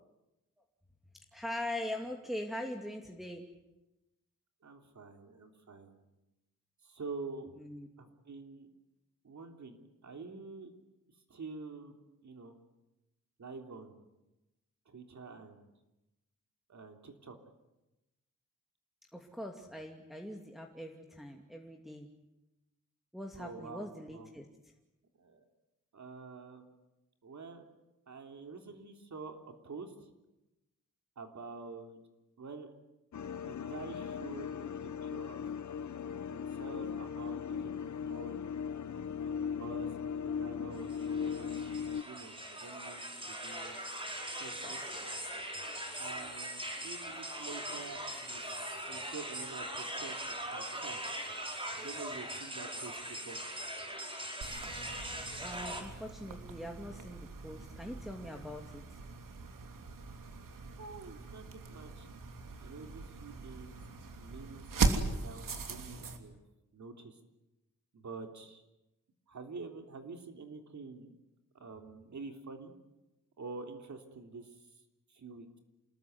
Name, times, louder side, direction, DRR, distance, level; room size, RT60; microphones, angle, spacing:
voice 1, 1.3-3.5 7.6-7.9 19.1-22.1 23.1-24.5 55.4-58.8, left 1 dB, ahead, 1 dB, 2.6 m, -42 dB
voice 2, 4.6-6.0 6.8-7.5 8.0-8.7 9.2-10.7 11.3-11.9 12.2-12.6 13.4-14.0 14.8-15.6 16.7-17.4 23.4-24.3 25.2-25.4 25.9-26.6 27.2-27.6 28.1-30.1 31.2-32.0 32.4-32.7 33.4-35.4 36.3-38.4 39.2-41.7 42.0-43.8 44.4-44.8 46.0-48.5 48.9-50.2 50.4-51.2 51.7-53.4 60.8-62.1 62.6-63.8 64.2-64.7 65.0-66.4 66.7-67.2 67.9-68.6 69.3-71.1 71.5-72.7 73.4-74.6 75.1-75.5, right 4 dB, 60° right, 5 dB, 3.3 m, -47 dB
sound 1, 33.1-42.0, left 7 dB, 60° left, 1.0 m, -38 dB
sound 2, 40.8-55.8, right 1 dB, 15° right, 5.2 m, -41 dB
sound 3, 54.4-66.2, right 4 dB, 85° right, 3.1 m, -39 dB
28.0 x 20.5 x 9.6 m, 0.96 s
wide cardioid pair, 125°, 32 cm